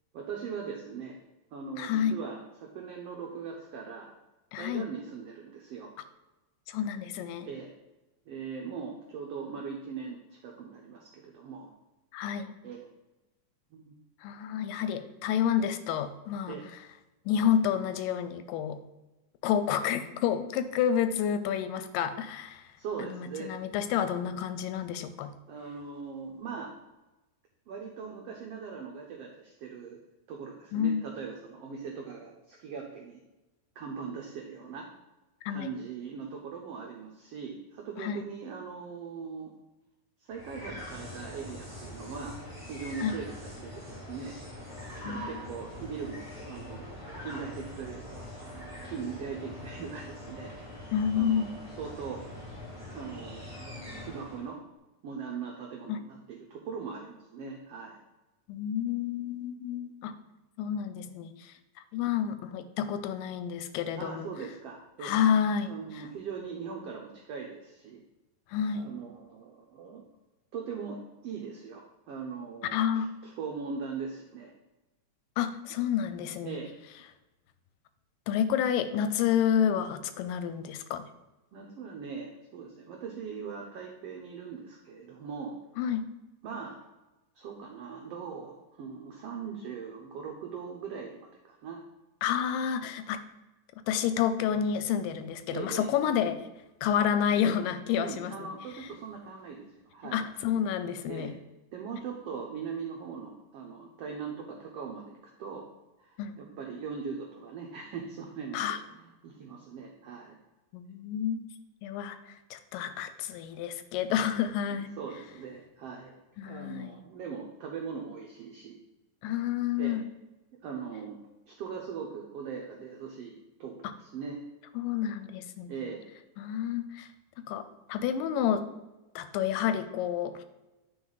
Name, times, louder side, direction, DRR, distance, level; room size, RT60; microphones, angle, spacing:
voice 1, 0.1-1.2 1.5-4.1 4.6-5.9 7.4-7.7 8.3-11.7 12.6-12.9 13.7-13.9 16.5-16.6 22.8-23.5 25.5-26.7 27.7-30.0 30.3-33.2 33.7-34.9 35.5-39.5 40.2-44.4 44.9-46.9 47.2-52.2 52.9-54.6 55.0-58.0 64.0-65.2 65.7-68.0 68.7-70.0 70.5-74.5 76.4-76.7 81.5-85.6 86.4-86.8 87.3-91.8 95.5-95.9 98.0-100.2 101.1-101.3 101.7-105.7 106.0-110.4 114.7-116.2 116.4-118.8 119.8-120.0 120.6-121.2 121.5-124.4 125.7-126.1, right 6 dB, 90° right, 0 dB, 1.3 m, -40 dB
voice 2, 1.8-2.2 4.5-4.9 6.7-7.5 12.1-12.5 14.2-16.6 17.3-18.8 19.4-22.6 23.0-25.3 30.7-31.1 35.5-35.7 38.0-38.2 43.0-43.1 45.0-45.4 50.9-51.5 55.9-56.0 58.5-60.1 60.6-61.5 61.9-64.3 65.0-65.7 68.5-68.9 72.7-73.1 75.4-76.6 78.3-81.1 85.8-86.1 92.2-93.2 93.9-96.4 96.8-98.3 100.1-101.3 106.2-106.3 108.5-108.8 110.7-111.4 111.8-112.2 112.5-114.9 116.4-117.0 119.2-120.0 123.8-123.9 124.8-125.7 126.4-127.1 127.5-128.6 129.2-130.4, left 9 dB, 90° left, 11 dB, 2.3 m, -29 dB
sound 1, 40.3-54.5, left 1 dB, 5° right, 2.0 m, -43 dB
10.5 x 3.9 x 3.9 m, 1.0 s
omnidirectional pair, 3.8 m